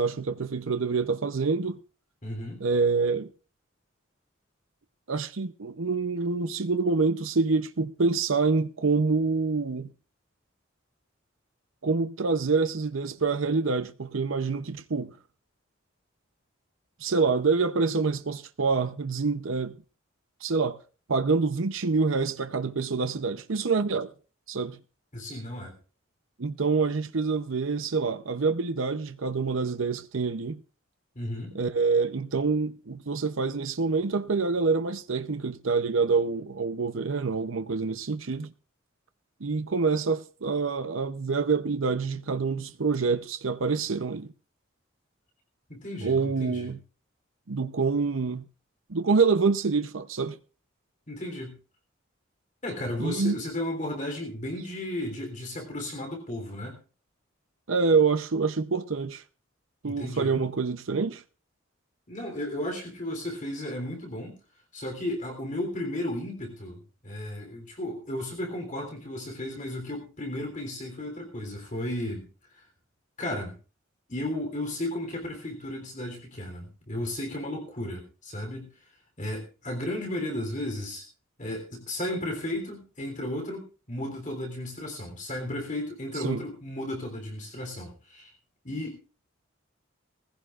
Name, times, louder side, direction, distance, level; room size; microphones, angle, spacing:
voice 1, 0.0-1.8 2.6-3.3 5.1-9.9 11.8-15.2 17.0-19.7 20.4-20.8 21.1-24.1 24.5-24.8 26.4-30.6 31.5-38.5 39.4-44.3 46.0-46.8 47.5-48.4 48.9-50.4 53.0-53.4 57.7-59.2 59.8-61.2 86.2-86.4, right 4 dB, 80° right, 0.8 m, -26 dB
voice 2, 2.2-2.6 25.1-25.7 31.2-31.6 45.7-46.7 51.1-51.6 52.6-56.8 59.8-60.3 62.1-64.4 64.7-72.3 73.2-73.5 74.1-78.7 79.2-81.1 81.4-88.3 88.6-89.0, left 1 dB, 40° left, 3.5 m, -34 dB
20.5 x 15.5 x 2.5 m
head